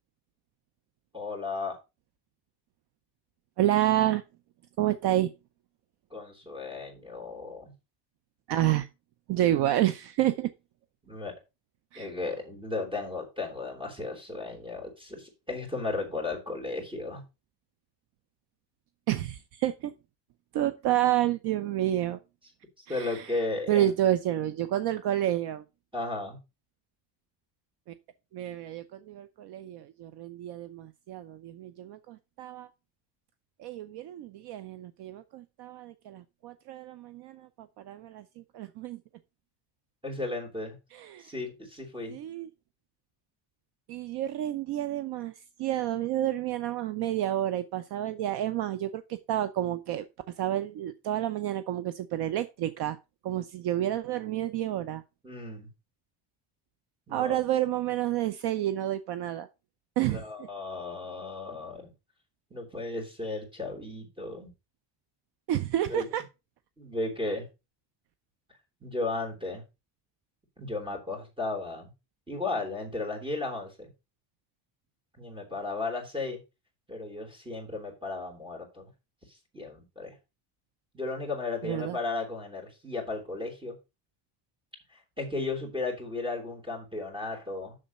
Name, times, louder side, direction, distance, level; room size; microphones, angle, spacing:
voice 1, 1.1-1.8 6.1-7.7 11.0-11.3 12.0-17.2 22.8-23.9 25.9-26.4 40.0-40.8 41.2-42.2 55.2-55.7 57.1-57.4 60.0-61.9 62.5-64.5 65.9-66.0 66.8-67.5 68.8-69.6 70.6-71.9 72.3-73.9 75.2-76.4 76.9-78.9 79.3-80.2 80.9-83.7 84.9-87.7, left 3 dB, 10° right, 3.2 m, -35 dB
voice 2, 3.6-4.2 4.8-5.3 8.5-8.9 9.3-10.5 11.9-12.1 19.1-19.9 20.5-22.2 22.9-23.4 23.7-25.6 27.9-28.0 28.3-32.7 33.6-39.0 40.9-41.3 42.1-42.5 43.9-45.3 45.6-53.0 53.2-55.0 57.1-59.5 60.0-60.5 65.5-66.2 81.6-82.0, right 13 dB, 55° right, 0.7 m, -29 dB
7.2 x 6.5 x 5.4 m
cardioid pair, 170°, 46 cm